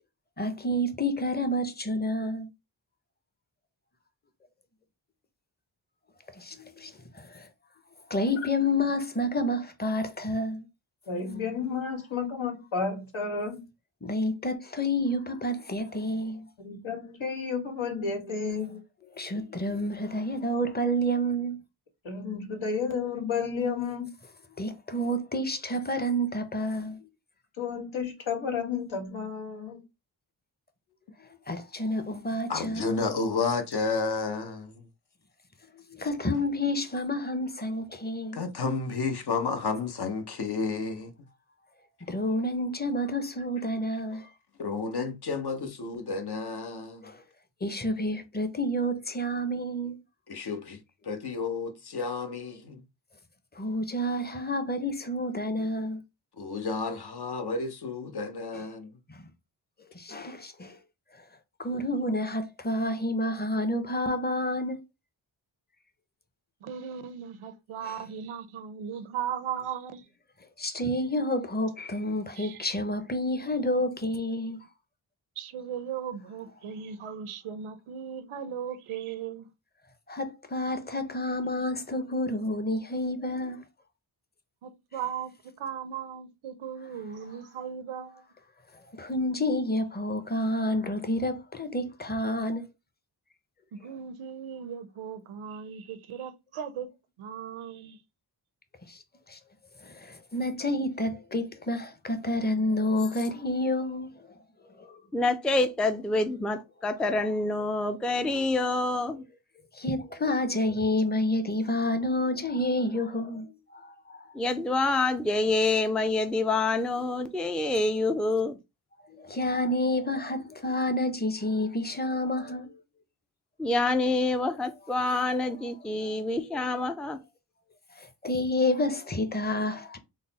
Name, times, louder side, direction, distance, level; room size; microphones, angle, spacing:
voice 1, 0.4-2.5 6.4-7.5 8.1-10.7 14.0-16.5 19.2-21.6 24.6-27.0 31.5-33.1 35.9-38.4 42.1-44.3 47.0-47.2 47.6-50.0 53.5-56.0 59.1-59.2 59.9-60.8 61.6-64.8 70.6-74.6 80.1-83.6 89.0-92.6 98.9-99.0 99.3-99.4 99.8-104.1 104.8-105.0 109.7-114.3 119.1-122.8 128.0-130.0, left 1 dB, 20° left, 0.9 m, -29 dB
voice 2, 11.1-13.6 16.6-18.8 22.0-24.1 27.6-29.8, left 5 dB, 70° left, 1.5 m, -32 dB
voice 3, 32.5-34.9 38.3-41.1 44.6-47.1 50.3-52.8 56.3-58.9, left 4 dB, 55° left, 0.9 m, -31 dB
voice 4, 66.6-70.1 72.4-72.7 75.4-79.5 84.6-85.3 85.6-88.2 93.7-96.9 97.2-98.0, right 8 dB, 90° right, 0.7 m, -37 dB
voice 5, 105.1-109.2 114.3-118.6 123.6-127.2, left 2 dB, ahead, 0.4 m, -27 dB
3.9 x 2.0 x 4.0 m
cardioid pair, 45°, 47 cm